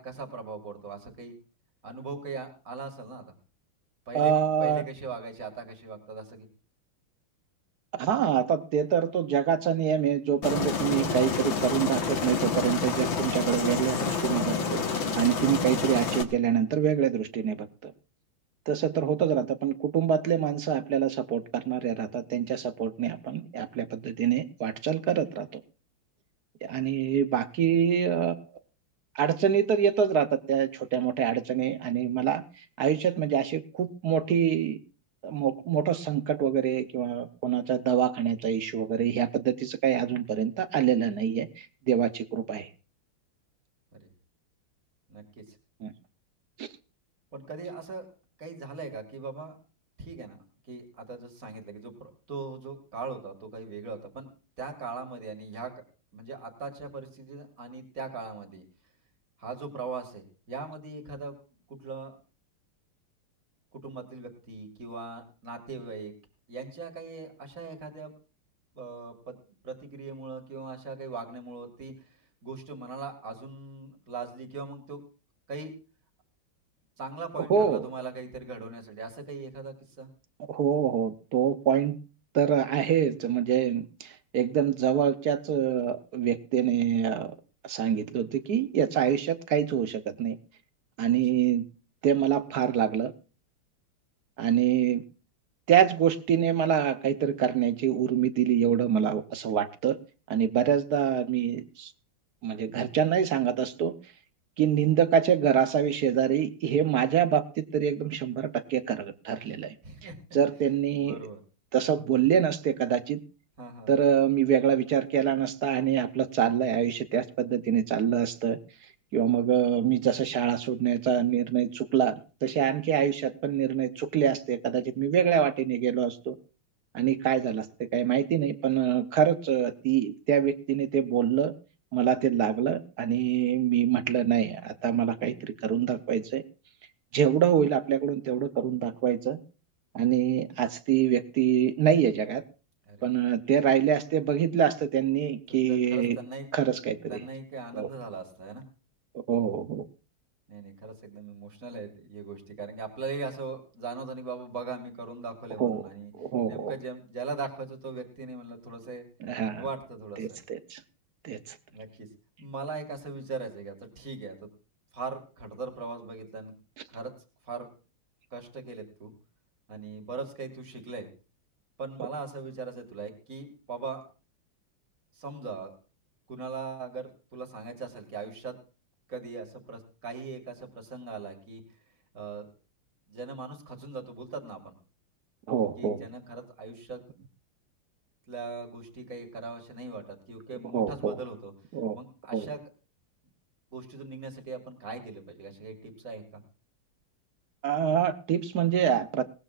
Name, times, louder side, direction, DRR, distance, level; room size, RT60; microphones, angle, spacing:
voice 1, 0.0-1.3 1.8-3.3 4.1-4.3 4.6-6.5 15.0-15.3 45.1-45.6 47.3-48.1 48.4-49.6 50.0-50.4 50.7-54.3 54.6-55.7 56.1-58.6 59.4-61.4 61.7-62.2 63.8-66.1 66.5-68.1 68.7-69.3 69.6-71.9 72.4-75.0 75.5-75.7 77.0-80.1 109.8-110.2 111.0-111.4 113.6-113.9 142.9-143.0 145.7-146.5 147.1-148.6 150.5-156.1 156.5-159.1 159.5-160.4 161.7-162.1 162.4-164.5 164.9-166.5 166.9-167.1 167.4-167.7 168.3-169.1 169.7-171.1 171.8-174.0 175.2-175.7 176.3-178.5 179.1-181.6 182.1-182.5 183.1-184.7 185.8-187.0 188.3-191.5 191.9-192.6 193.7-196.4, right 4 dB, 40° right, 4 dB, 2.7 m, -39 dB
voice 2, 4.1-4.9 7.9-17.9 18.7-25.6 26.6-28.4 29.1-32.4 32.8-34.8 35.2-42.7 45.8-45.9 46.6-46.7 77.5-77.8 80.5-82.0 82.3-87.3 87.6-90.4 91.0-91.6 92.0-93.1 94.4-95.0 95.7-100.0 100.3-101.9 102.4-103.9 104.6-109.7 110.3-111.2 111.7-113.2 113.9-118.6 119.1-126.4 126.9-131.5 131.9-136.4 137.1-139.4 139.9-142.4 143.0-146.2 146.5-147.2 147.7-147.9 149.3-149.9 155.6-155.8 156.2-156.7 159.2-159.6 160.2-160.8 161.2-161.6 185.5-186.0 190.7-191.2 191.7-192.0 192.3-192.5 197.6-199.2, right 9 dB, 60° right, 12 dB, 1.1 m, -25 dB
Aircraft, 10.4-16.2, left 6 dB, 65° left, 2.2 m, -29 dB
20.5 x 18.0 x 2.5 m, 0.35 s
omnidirectional pair, 2.3 m